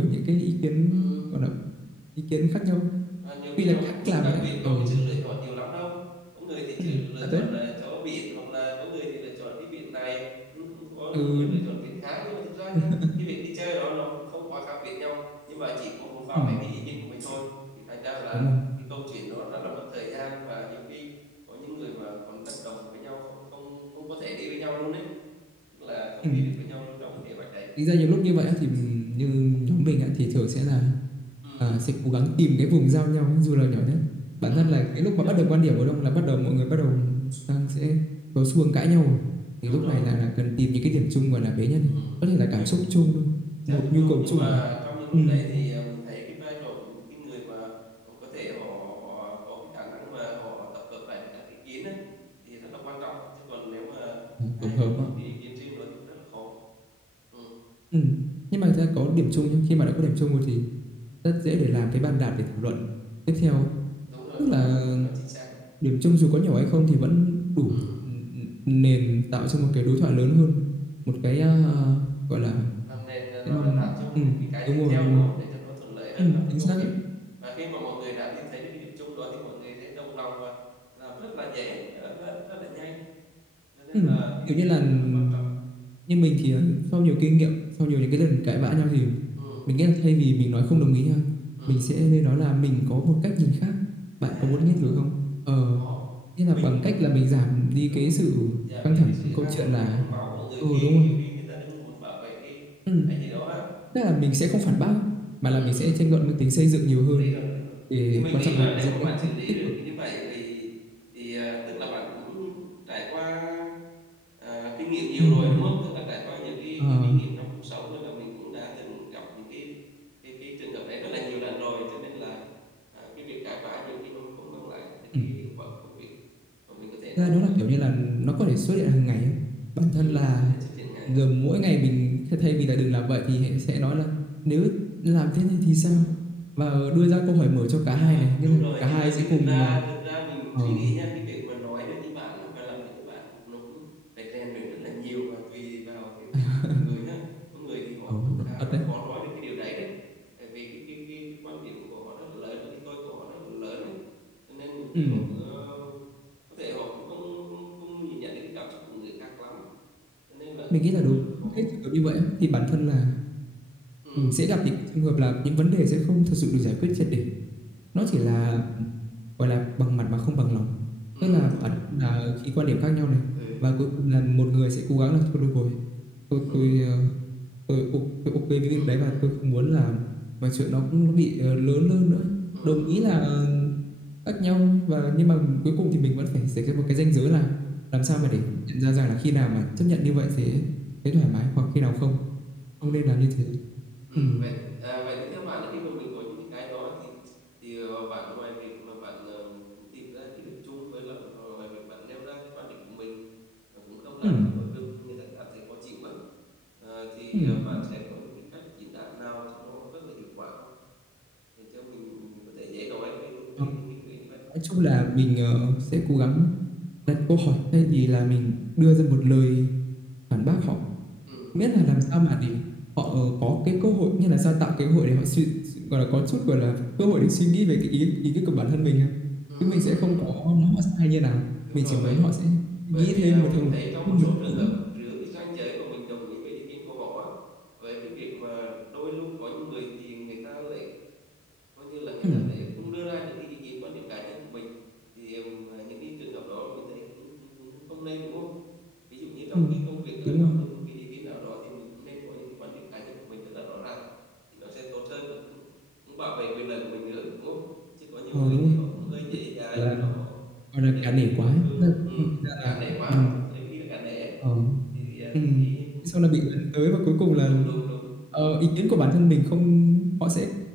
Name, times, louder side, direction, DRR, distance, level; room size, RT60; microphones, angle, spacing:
voice 1, 0.0-1.0 1.3-1.6 2.2-2.9 3.6-3.7 4.0-5.3 6.8-7.5 11.1-11.6 12.7-13.2 16.3-16.6 18.3-18.6 26.2-26.5 27.8-30.9 31.6-34.0 34.4-38.0 38.4-39.2 39.6-41.9 42.2-43.3 43.7-44.6 45.1-45.5 54.4-55.1 57.9-58.2 58.5-60.6 61.2-62.9 63.3-63.7 64.4-65.1 65.8-70.6 71.1-72.7 73.5-75.3 76.2-76.9 83.9-84.2 84.5-85.6 86.1-89.1 89.7-91.3 91.7-93.7 94.2-95.1 95.5-95.8 96.4-100.0 100.6-101.1 102.9-103.1 103.9-105.0 105.4-107.3 107.9-108.9 115.2-115.7 116.8-117.2 125.1-125.3 127.2-129.4 129.8-130.5 131.1-134.1 134.4-134.7 135.0-136.1 136.6-139.8 140.5-140.9 146.3-146.9 148.1-148.8 154.9-155.3 160.7-161.2 161.5-163.1 164.1-167.2 167.9-168.8 169.4-170.8 171.2-173.2 173.6-175.8 176.3-177.1 177.7-180.0 180.4-182.3 182.6-183.7 184.3-187.5 187.9-190.6 191.0-192.2 192.8-193.6 194.2-194.4 204.2-204.5 207.3-207.8 213.6-213.7 214.5-216.5 217.1-219.7 220.3-220.8 221.5-222.6 223.0-225.5 225.7-229.1 229.6-231.4 231.7-232.6 232.9-233.7 234.0-234.7 242.2-242.6 249.5-249.8 250.3-250.5 258.3-259.2 259.7-260.1 260.7-262.8 263.1-263.3 264.4-264.8 265.3-265.7 266.1-267.7 268.3-270.5, equal, 25° right, 5 dB, 0.8 m, -22 dB
voice 2, 0.9-1.4 3.2-6.0 6.3-10.2 10.5-12.9 13.2-15.2 15.5-17.4 17.7-18.5 18.9-21.1 21.5-25.0 25.7-27.7 28.0-28.2 31.4-31.8 34.5-35.5 39.6-40.1 41.8-42.1 42.5-42.7 43.7-47.7 48.0-52.0 52.4-54.2 54.6-56.5 57.3-57.5 64.1-65.6 67.7-68.0 72.8-76.9 77.4-80.5 80.9-83.0 83.8-85.4 89.4-89.7 91.6-91.9 94.2-95.0 95.7-96.0 96.5-97.3 97.9-98.2 98.7-102.6 103.1-103.7 105.5-105.9 107.1-107.8 108.1-110.7 111.1-113.7 114.4-119.7 120.2-122.4 122.9-126.1 126.7-127.5 129.9-131.1 135.8-136.1 137.9-143.8 144.2-147.2 147.5-149.9 150.4-153.9 154.5-156.0 156.5-159.6 160.3-161.6 164.0-164.3 168.0-168.4 171.1-171.8 173.3-173.6 176.5-176.7 178.7-179.2 182.5-183.1 188.0-188.3 191.9-192.1 192.8-193.0 194.1-197.2 197.6-203.2 203.7-206.1 206.8-210.7 211.6-214.4 217.1-217.3 221.3-221.7 229.5-230.3 231.7-232.2 232.9-237.3 237.8-240.9 241.8-244.7 245.1-248.5 249.1-254.0 254.5-255.6 256.1-257.6 258.0-260.4 260.8-262.3 262.6-264.3 264.9-266.1 267.5-268.0 268.3-268.5, equal, 55° right, -4 dB, 2.6 m, -36 dB
17.5 x 6.6 x 2.9 m, 1.3 s
head